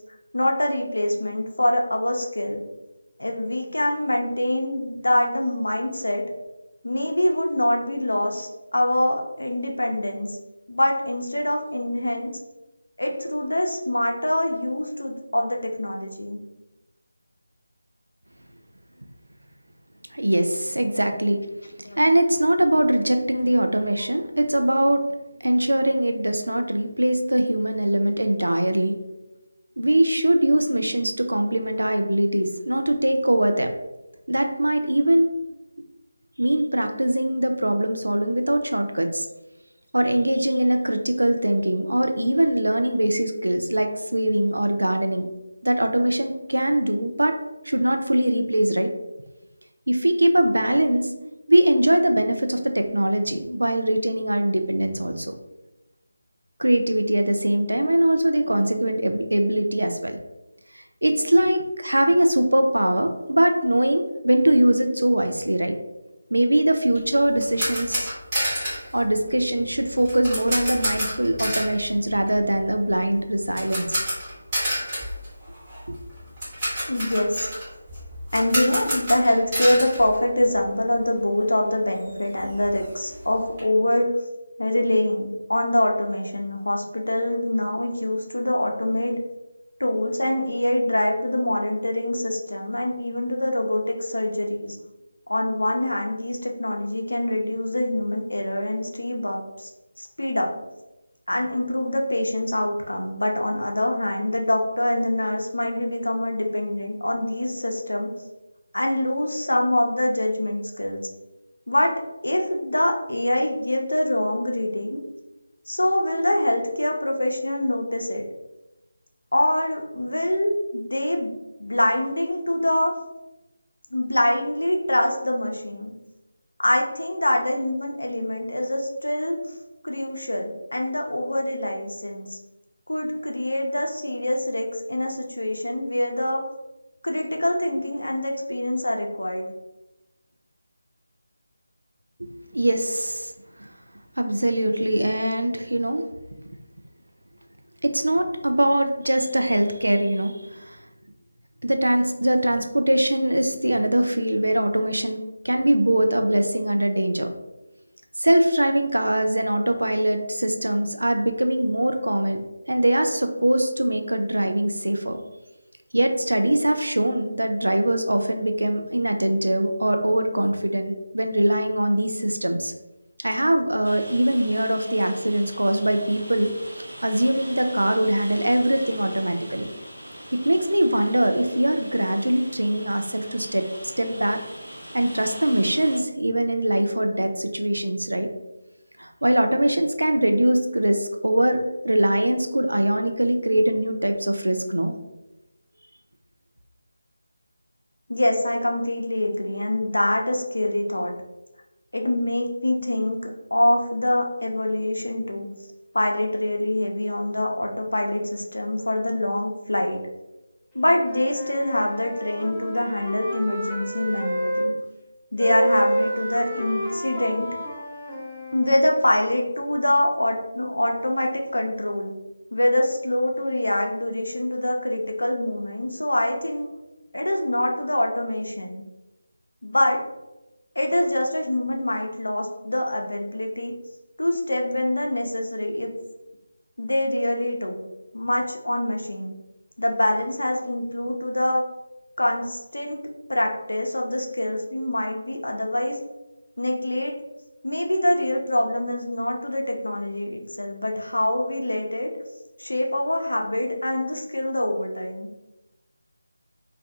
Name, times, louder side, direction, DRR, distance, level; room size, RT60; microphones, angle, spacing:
voice 1, 0.3-2.6 3.2-6.3 6.8-10.3 10.7-12.3 13.0-16.4 21.8-22.0 76.9-77.5 78.3-84.1 84.6-89.2 89.8-94.8 95.3-99.7 100.0-100.5 101.3-108.1 108.7-111.0 111.7-115.0 115.7-118.2 119.3-121.3 121.6-122.9 123.9-126.0 126.6-129.4 129.8-132.4 132.9-136.4 137.0-139.5 198.1-201.1 201.9-205.5 205.9-210.0 210.7-214.7 215.3-217.5 218.5-222.1 222.5-226.7 227.1-228.8 229.6-230.0 230.8-233.7 234.2-235.9 236.8-237.8 238.1-239.3 239.8-241.6 242.2-243.0 243.3-246.0 246.6-247.1 247.6-252.1 252.6-255.3, left 1 dB, 70° left, 2 dB, 0.5 m, -24 dB
voice 2, 20.1-21.4 22.0-25.0 25.4-29.0 29.8-33.7 34.3-35.3 36.4-39.3 39.9-45.3 45.6-47.4 47.7-48.9 49.9-51.1 51.5-55.3 56.6-60.2 61.0-65.7 66.3-68.1 68.9-74.0 75.9-76.0 142.2-143.3 143.6-143.7 144.2-146.0 147.8-150.8 151.6-155.2 155.4-157.3 158.2-165.2 165.9-172.7 173.2-176.5 177.0-179.7 180.4-183.7 184.0-184.4 184.9-188.3 189.0-194.9, right 1 dB, 75° right, 6 dB, 0.3 m, -22 dB
sound 1, 66.9-80.9 81.2-81.3 81.7-81.8 82.1-83.6, equal, 20° right, 1.1 m, -30 dB
Rain, 173.8-186.0, equal, 55° right, 0.9 m, -41 dB
Wind instrument woodwind instrument, 210.8-214.7 215.4-218.9, right 1 dB, 5° left, 0.4 m, -29 dB
2.3 x 2.2 x 2.6 m, 0.99 s
figure-of-eight pair, 160°, 0 cm